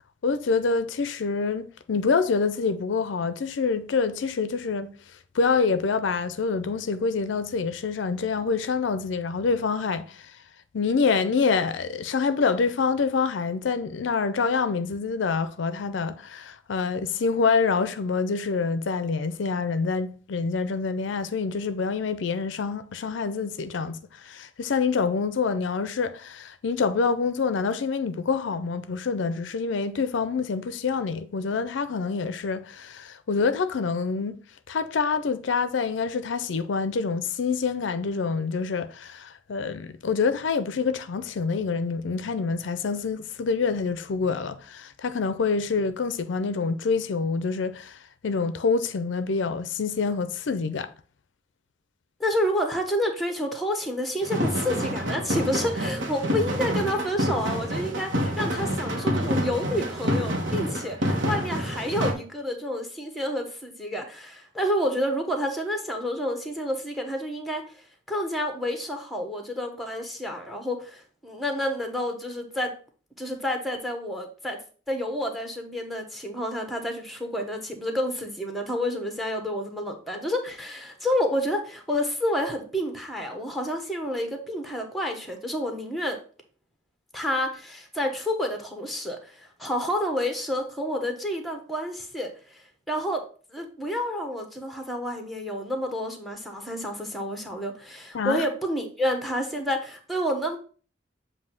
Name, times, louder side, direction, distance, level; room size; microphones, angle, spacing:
voice 1, 0.2-4.9 5.3-10.3 10.7-34.4 34.7-50.9 98.1-98.5, left 5 dB, 70° left, 0.4 m, -26 dB
voice 2, 52.2-67.6 68.1-72.7 73.2-74.6 74.9-86.2 87.1-92.6 92.9-93.2 93.5-100.6, equal, ahead, 1.0 m, -29 dB
sound 1, 54.2-62.1, equal, 70° right, 1.2 m, -27 dB
7.6 x 2.7 x 5.8 m
head